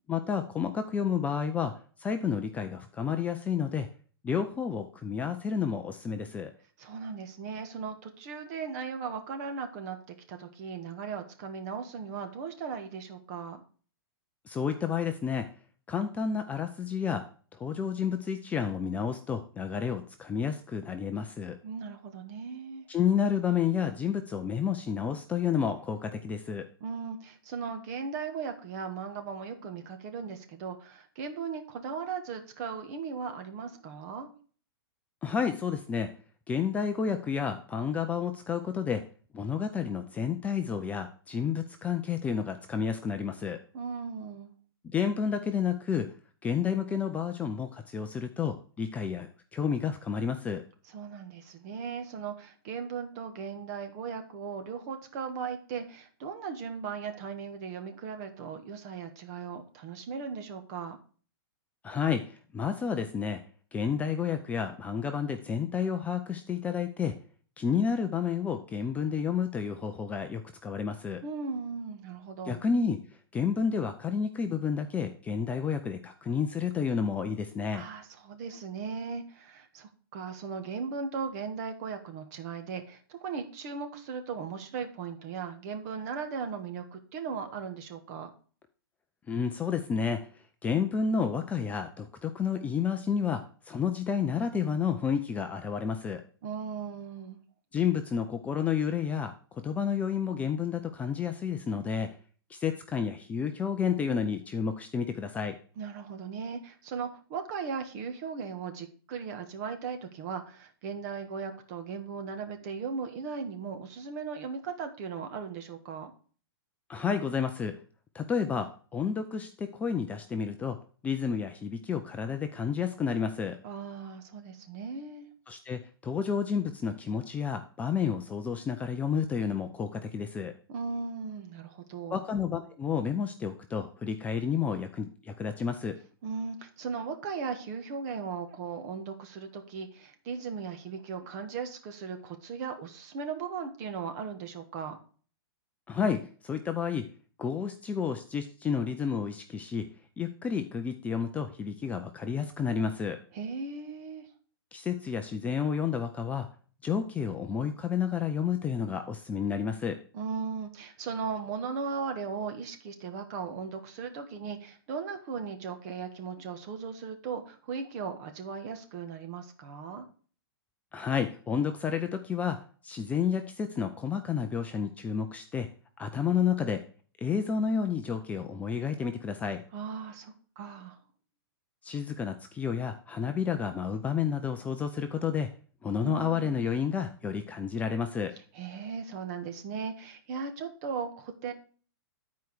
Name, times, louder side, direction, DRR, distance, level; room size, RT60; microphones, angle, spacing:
voice 1, 0.1-1.7 2.0-3.9 4.2-6.5 14.5-15.5 15.9-17.3 17.5-21.6 22.9-26.7 35.2-36.1 36.5-39.0 39.3-43.6 44.8-46.1 46.4-50.6 61.8-63.4 63.7-67.2 67.6-71.2 72.5-73.0 73.3-77.9 89.3-90.2 90.6-96.2 97.7-99.3 99.6-102.1 102.5-105.6 116.9-117.8 118.1-123.6 125.5-130.5 132.1-136.0 145.9-147.1 147.4-149.9 150.2-153.2 154.7-156.6 156.8-160.0 170.9-175.7 176.0-176.8 177.2-179.6 181.8-185.5 185.8-188.3, left 7 dB, 10° left, 7 dB, 0.4 m, -30 dB
voice 2, 6.8-13.6 21.6-22.9 26.8-34.3 43.7-44.5 50.9-61.0 71.2-72.6 77.7-88.3 96.4-97.4 105.8-116.1 123.6-125.3 130.7-132.2 136.2-145.0 153.3-154.3 160.1-170.1 179.7-181.0 186.0-186.7 188.5-191.5, right 5 dB, 40° right, 6 dB, 1.4 m, -37 dB
10.5 x 4.7 x 4.6 m, 0.41 s
hypercardioid pair, 150°, 13 cm